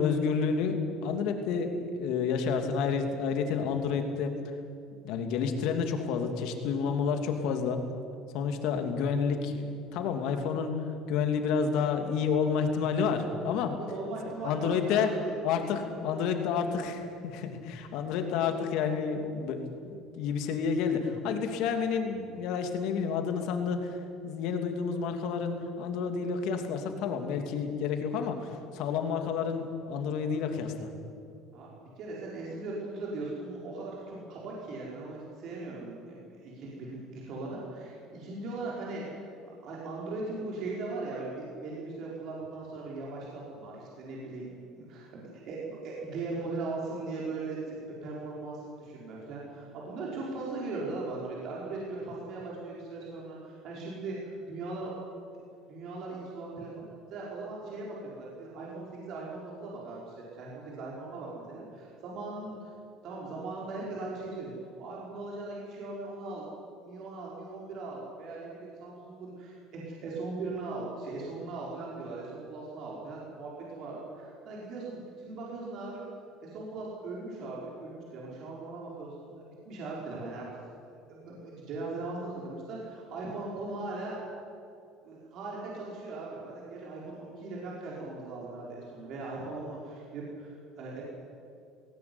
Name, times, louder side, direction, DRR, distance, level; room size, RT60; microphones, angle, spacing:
voice 1, 0.0-4.3 5.0-7.8 8.3-10.7 11.1-13.8 14.2-24.0 24.2-30.9, left 6 dB, 70° left, 5 dB, 2.9 m, -30 dB
voice 2, 13.7-15.4 31.5-54.9 55.7-56.8 57.1-62.7 63.0-64.5 64.8-66.5 66.8-76.0 76.4-80.5 80.8-84.2 85.0-91.0, right 3 dB, 60° right, -4 dB, 5.4 m, -39 dB
19.0 x 17.5 x 9.8 m, 2.4 s
supercardioid pair, 100°, 0 cm